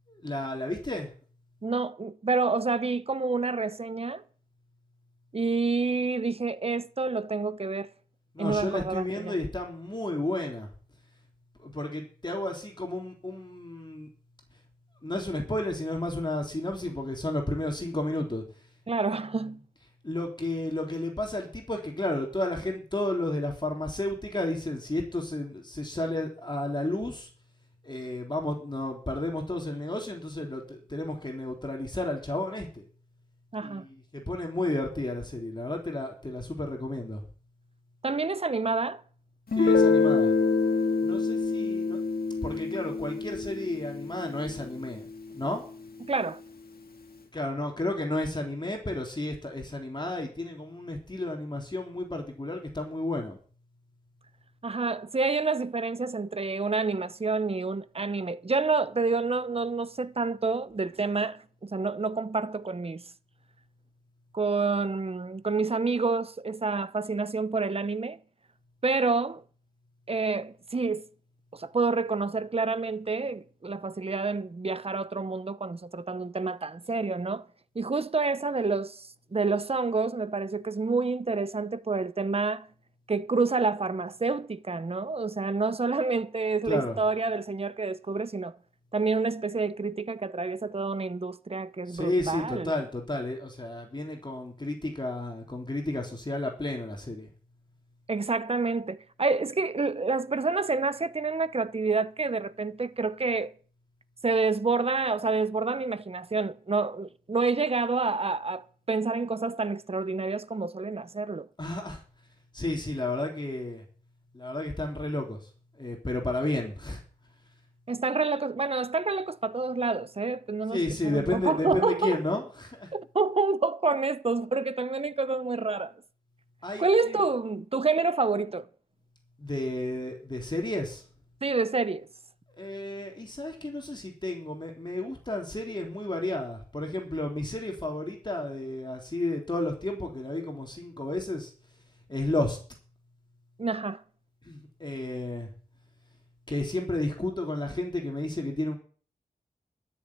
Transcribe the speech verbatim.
¿La, la viste? No, pero, o sea, vi como una reseña y dije, esto lo tengo que ver. No, no yo la estoy viendo y está muy buena. Porque te hago así como un, un... No es un spoiler, sino es más una sinopsis porque son los primeros cinco minutos. Claro. Lo que, lo que le pasa al tipo es que, claro, toda la gente, todos los de la farmacéutica dicen, si esto se, se sale a la luz, eh, vamos, no, perdemos todos el negocio, entonces lo te, tenemos que neutralizar al chabón este. Ajá. Y se pone muy divertida la serie, la verdad te la, te la súper recomiendo. ¿También es animada? Sí, es animada. No sé si... No, porque claro, cualquier serie animada no es anime, ¿no? Claro. Claro, no, creo que no es anime, pero sí está, es animada y tiene como un estilo de animación muy particular que está muy bueno. Ajá, sí hay unas diferencias entre una animación y un anime. Yo no, te digo, no, no, no sé tanto del tema, o sea, no, no comparto con mis, con, con mis amigos esa fascinación por el anime, pero eh, sí es... O sea, puedo reconocer claramente la facilidad de viajar a otro mundo cuando se está tratando un tema tan serio, ¿no? Y justo esa de los, de los hongos me pareció que es muy interesante por el tema que cruza la farmacéutica, ¿no? O sea, no solamente es claro. La historia del señor que descubre, sino también una especie de crítica que atraviesa toda una industria que es brutal. Sí, sí, total, total. ¿eh? O sea, viene con crítica, con crítica social a pleno la serie. Exactamente. Ay, es que las personas en Asia tienen una creatividad que de repente creo que se desborda, o sea, desborda mi imaginación. No, no he llegado a, a, a pensar en cosas tan extraordinarias como suelen hacerlo. Sí, sí, la verdad que la verdad que están re locos, eh, pero para bien. Están re locos, bueno, están re locos para todos lados, ¿eh? No nos sí, sí, depende, depende de quién, ¿no? Un poco honestos, porque también hay cosas muy raras. Hay, ¿Cuál es tu, tu género favorito? ¿De, de series? Sí, de series. Eh, y sabes que no sé si tengo, me, me gustan series muy variadas. Por ejemplo, mi serie favorita de así de todos los tiempos, que la vi como cinco veces, es Lost. Ajá. Eh, que siempre discuto con la gente que me dice que tiene un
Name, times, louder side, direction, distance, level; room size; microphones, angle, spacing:
voice 1, 0.1-1.1 8.3-10.7 11.6-14.1 15.0-18.4 20.0-27.3 27.8-32.8 33.6-37.2 39.5-40.3 41.0-42.0 42.4-45.6 47.3-53.4 86.7-87.0 91.9-97.3 111.6-112.0 112.5-113.8 114.3-115.4 115.8-117.0 120.7-122.9 126.6-127.2 129.4-131.0 132.6-141.5 142.1-142.6 144.4-145.5 146.5-148.8, left 1 dB, 30° left, 3.3 m, -32 dB
voice 2, 1.6-4.2 5.3-7.9 8.4-9.4 18.9-19.6 33.5-33.8 38.0-39.0 46.1-46.4 54.6-63.0 64.3-68.2 68.8-69.4 70.1-71.1 71.5-77.5 77.7-82.7 83.1-88.6 88.9-92.7 98.1-103.5 104.2-111.5 117.9-122.2 122.9-125.9 126.8-128.7 131.4-132.1 143.6-144.0, right 4 dB, 35° right, 0.8 m, -28 dB
Guitar, 39.5-45.0, left 4 dB, 70° left, 1.9 m, -26 dB
13.0 x 7.0 x 9.7 m
wide cardioid pair, 75°, 16 cm